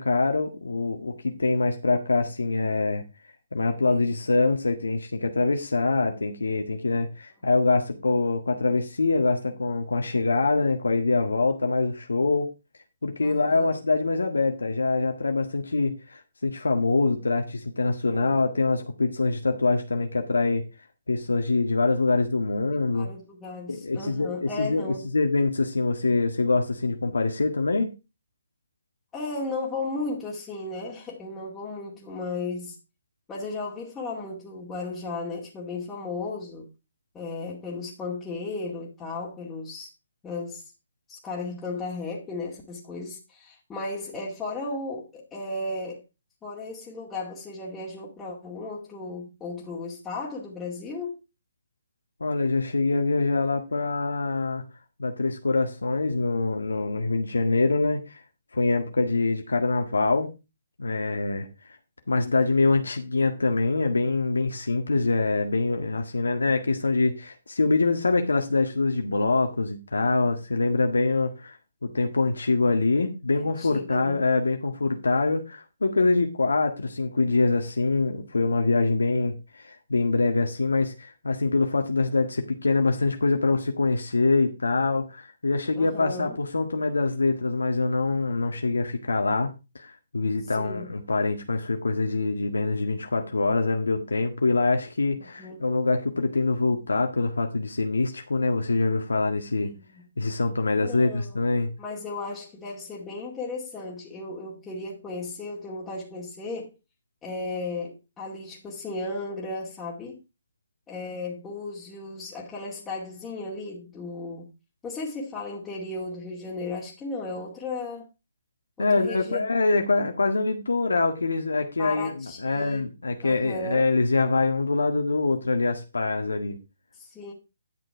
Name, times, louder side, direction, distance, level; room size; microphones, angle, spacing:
voice 1, 0.0-3.0 3.5-12.5 13.0-20.6 21.1-23.1 23.7-27.9 52.2-54.6 55.0-58.2 58.5-60.3 60.8-61.5 62.1-71.6 71.8-89.5 89.7-99.7 100.2-101.7 118.8-126.6, left 3 dB, 85° left, 1.6 m, -24 dB
voice 2, 13.2-13.8 18.1-18.4 22.7-25.1 29.1-32.8 33.3-36.7 37.1-39.9 40.2-40.6 41.1-46.0 46.4-51.2 73.3-74.2 85.8-86.4 90.5-90.9 95.4-95.6 99.6-100.1 100.7-101.4 101.8-106.7 107.2-110.2 110.9-114.5 114.8-118.1 118.8-119.4 121.8-122.9 123.2-123.8 126.9-127.3, left 3 dB, 10° left, 2.3 m, -35 dB
11.0 x 6.8 x 4.7 m
hypercardioid pair, 145°, 0 cm